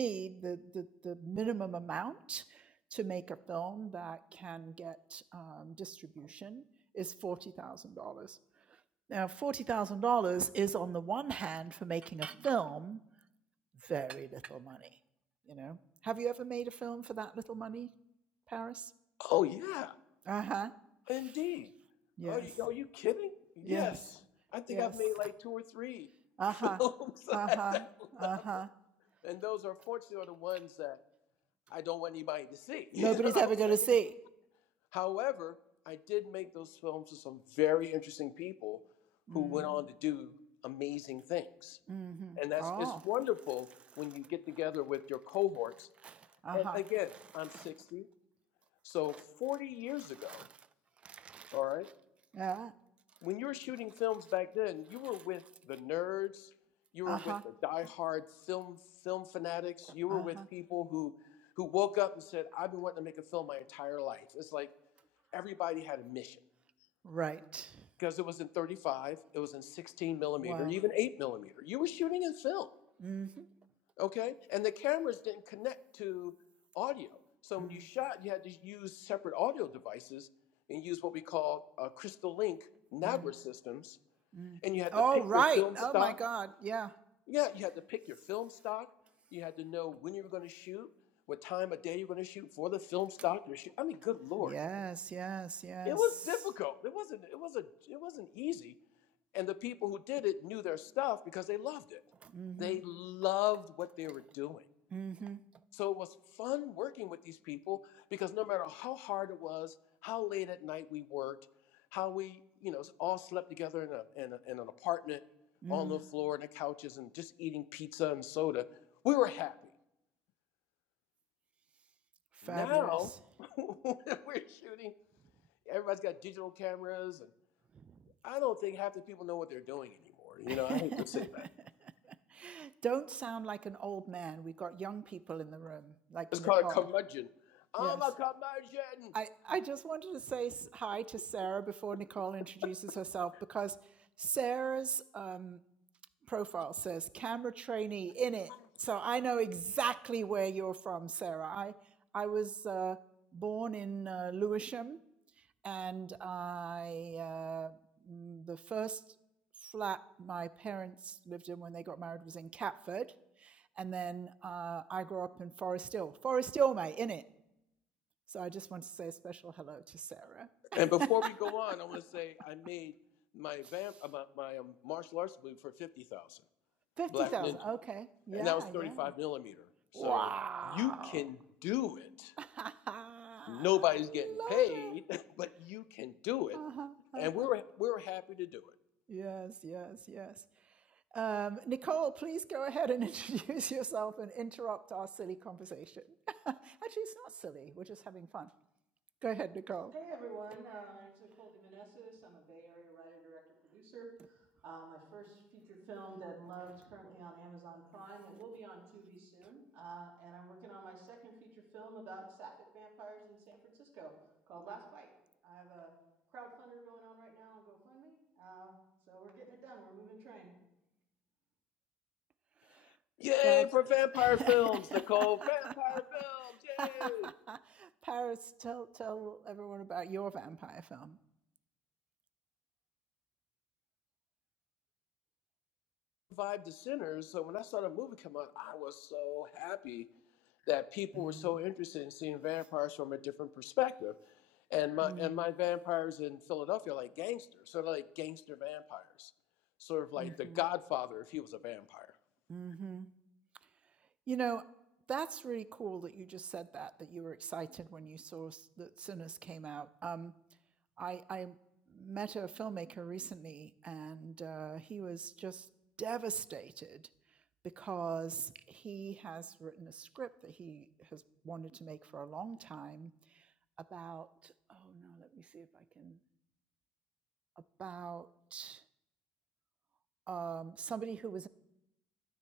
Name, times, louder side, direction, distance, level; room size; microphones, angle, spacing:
voice 1, 0.0-6.6 6.9-8.4 8.7-8.8 9.1-13.0 13.8-14.9 15.5-17.9 18.5-18.9 20.3-20.7 22.2-22.5 23.6-24.0 24.7-24.9 26.4-26.8 27.3-27.8 28.1-28.7 33.0-34.1 39.3-39.9 41.9-43.0 46.0-46.8 47.4-47.7 50.1-50.6 51.0-51.6 52.3-52.7 57.1-57.4 60.1-60.5 67.0-67.9 70.4-70.8 73.0-73.5 77.6-77.9 83.0-83.3 84.3-84.6 84.9-86.9 94.4-96.0 102.2-102.8 104.0-104.1 104.9-105.4 115.6-116.0 122.3-123.1 127.7-128.0 130.5-131.5 131.8-136.9 137.8-138.0 139.1-143.8 144.2-145.6 146.3-148.5 148.8-151.8 152.1-153.0 153.3-155.0 155.6-159.0 159.6-163.1 163.4-167.2 168.3-170.5 173.6-173.8 177.0-179.1 179.9-181.2 182.4-183.7 184.0-185.0 186.5-187.5 189.1-190.3 191.1-198.5 199.2-199.9 222.7-222.9 223.4-223.7 224.2-224.6 224.9-231.2 241.1-241.6 245.0-245.4 250.2-250.6 252.5-253.1 254.3-254.6 255.1-260.3 261.0-261.6 261.9-265.7 266.0-267.0 267.8-273.1 273.9-276.2 277.8-278.8 280.3-281.5, right 7 dB, 35° right, 0.4 m, -38 dB
voice 2, 19.2-19.9 21.1-21.7 22.3-23.9 24.5-26.1 26.6-27.8 28.2-28.3 29.2-31.0 31.7-33.8 34.9-35.6 35.9-38.8 39.3-40.3 40.6-41.8 42.4-43.7 44.0-45.9 46.5-47.1 47.3-48.1 48.8-50.5 51.5-51.9 53.2-56.5 56.9-57.3 57.6-58.8 59.0-61.1 61.6-64.7 65.3-66.4 68.0-72.7 74.0-76.3 76.7-77.1 77.4-80.3 80.7-82.6 82.9-84.0 84.6-84.9 85.3-86.1 87.3-88.9 89.3-90.9 91.3-94.5 95.9-98.7 99.3-102.0 102.6-104.6 105.7-107.8 108.1-109.7 110.0-111.4 111.9-115.2 115.7-118.7 119.0-119.5 122.4-123.1 123.4-124.9 125.7-127.3 128.2-130.9 131.1-131.4 136.3-137.3 137.7-139.1 142.9-143.0 170.7-172.9 173.3-176.4 177.1-177.6 178.3-179.6 179.9-180.3 180.7-181.4 181.6-182.3 183.5-186.6 187.2-188.7 223.2-227.3 236.3-240.1 240.7-244.1 244.7-249.3 249.8-252.1, left 16 dB, 90° left, 0.3 m, -36 dB
voice 3, 199.9-214.1 214.5-215.1 215.4-215.9 216.3-218.8 219.1-220.5, right 4 dB, 70° right, 2.5 m, -51 dB
12.0 x 9.8 x 3.4 m
cardioid pair, 125°, 4 cm